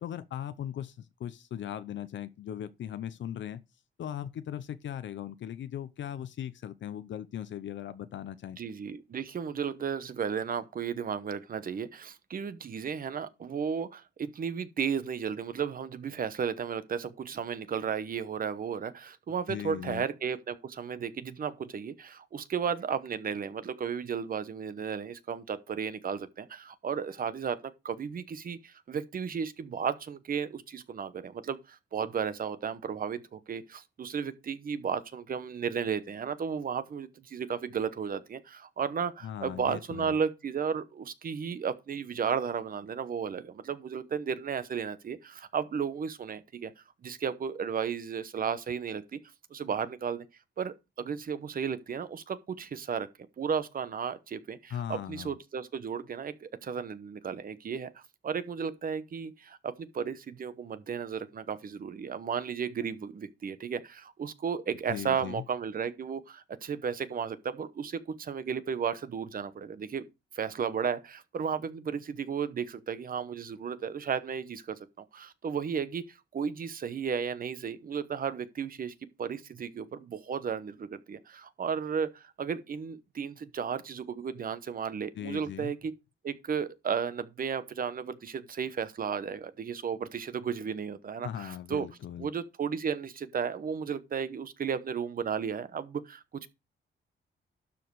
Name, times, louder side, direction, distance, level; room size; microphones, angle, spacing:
voice 1, 0.0-3.6 4.0-8.6 19.5-20.0 39.2-40.2 54.7-55.3 64.9-65.4 85.2-85.7 91.2-92.3, left 10 dB, 70° left, 0.7 m, -38 dB
voice 2, 8.6-27.6 27.8-46.7 47.0-49.2 49.5-50.2 50.6-53.1 53.4-70.0 70.3-74.8 75.1-85.9 86.2-91.9 92.2-96.5, right 7 dB, 45° right, 1.0 m, -34 dB
12.0 x 5.2 x 4.7 m
cardioid pair, 130°, 20 cm